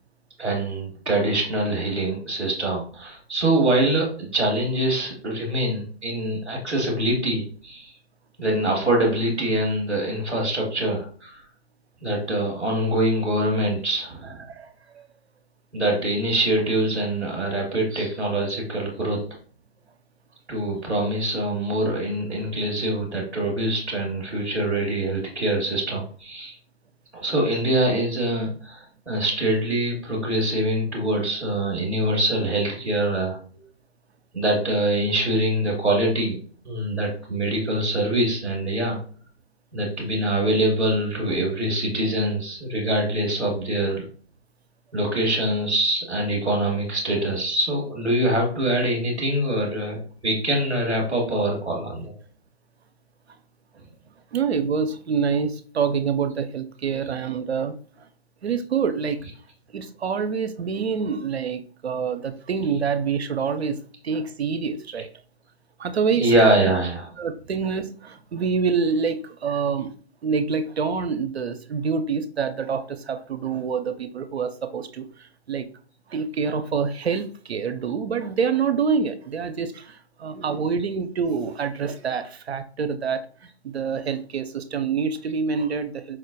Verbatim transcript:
and traditional healing system. So while challenges remain in accessibility, then affordability and the infrastructure, that uh, ongoing governments, that initiatives and uh, rapid technological growth to promise a more in- inclusive, that robust and future ready healthcare system. So India is uh, uh, steadily progressing towards uh, universal healthcare, uh, that uh, ensuring the quality, mm, that medical service, and yeah, that been available to every citizens regardless of their locations and economic status. So do you have to add anything, or uh, we can uh, wrap up our call on that? No, it was nice talking about the healthcare, and uh, it is good. Like it's always been like uh, the thing that we should always take serious, right? Otherwise, Yeah, yeah, yeah. the thing is we will like um, neglect on the duties that the doctors have to do, or the people who are supposed to like take care of our health care do, but they are not doing it. They are just uh, avoiding to address that factor that the healthcare system needs to be mended, the health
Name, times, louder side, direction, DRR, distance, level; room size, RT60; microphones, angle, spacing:
voice 1, 0.4-7.9 8.4-11.4 12.0-14.4 15.7-19.2 20.5-26.6 27.1-33.4 34.3-36.4 36.6-39.0 39.7-44.0 44.9-50.0 50.2-52.1 66.2-67.0, right 1 dB, 5° right, -11 dB, 0.5 m, -24 dB
voice 2, 14.5-15.0 54.3-58.1 58.4-59.2 59.7-65.1 65.8-66.3 67.2-69.9 70.2-75.7 76.1-83.2 83.6-86.2, right 6 dB, 70° right, 9 dB, 0.5 m, -26 dB
4.5 x 2.1 x 2.4 m, 0.43 s
figure-of-eight pair, 140°, 33 cm